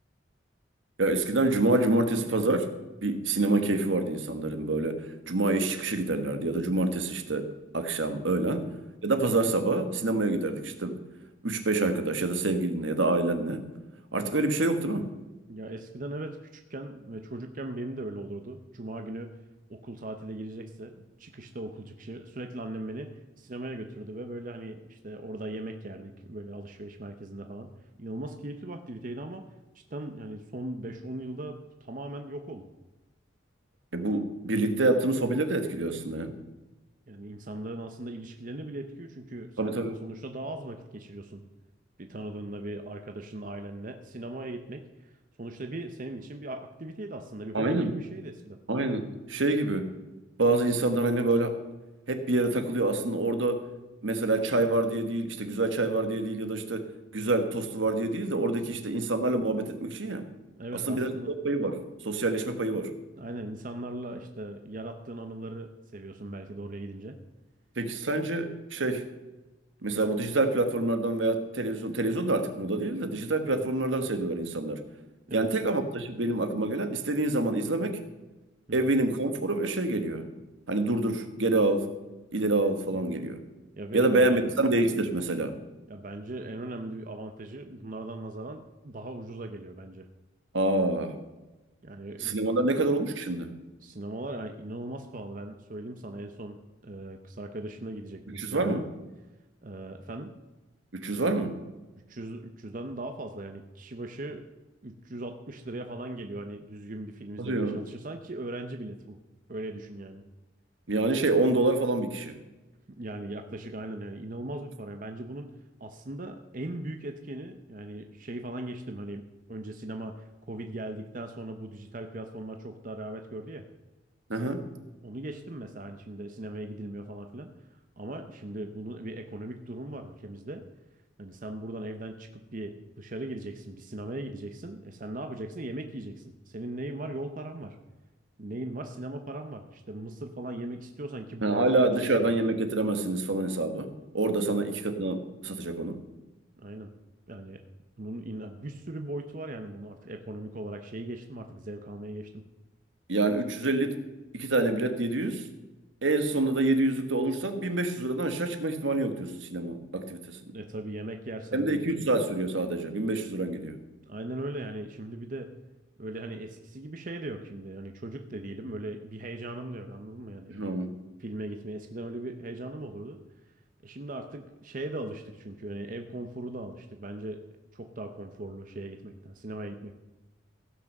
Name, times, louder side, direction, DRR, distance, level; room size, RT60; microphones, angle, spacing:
voice 1, 1.0-2.7 3.0-5.0 5.3-8.7 9.0-11.0 11.4-13.6 14.1-15.1 33.9-36.3 39.6-40.0 47.5-48.0 48.7-49.9 50.4-51.6 52.1-53.6 54.0-60.2 60.9-61.1 61.4-62.9 67.8-69.1 69.8-74.8 75.3-78.0 78.7-80.3 80.7-81.9 82.3-83.4 83.9-85.6 90.5-91.2 92.2-93.5 98.4-98.8 100.9-101.6 107.4-107.8 110.9-112.3 124.3-124.6 141.4-143.9 144.1-146.0 153.1-154.0 154.3-155.5 156.0-160.4 161.5-163.8 170.5-170.9, right 2 dB, 80° right, 7 dB, 1.4 m, -27 dB
voice 2, 15.5-19.3 19.7-27.7 28.0-29.4 29.7-32.7 37.1-41.4 42.0-48.6 58.7-58.9 60.6-61.4 63.2-67.2 73.6-73.8 75.3-75.5 78.7-79.0 82.9-83.1 83.8-84.5 85.9-90.1 91.8-92.5 93.8-98.8 99.6-100.3 102.1-104.4 104.8-109.2 109.5-110.3 112.9-115.5 115.8-123.7 125.0-127.5 128.0-130.6 131.2-137.8 138.4-142.3 144.5-144.8 146.6-146.9 147.3-147.6 148.0-152.4 160.5-162.1 164.1-165.5 166.0-170.5 171.2-173.2 173.8-177.4 177.7-179.9, right 1 dB, 45° right, 6 dB, 0.8 m, -39 dB
16.0 x 6.2 x 6.6 m, 1.1 s
head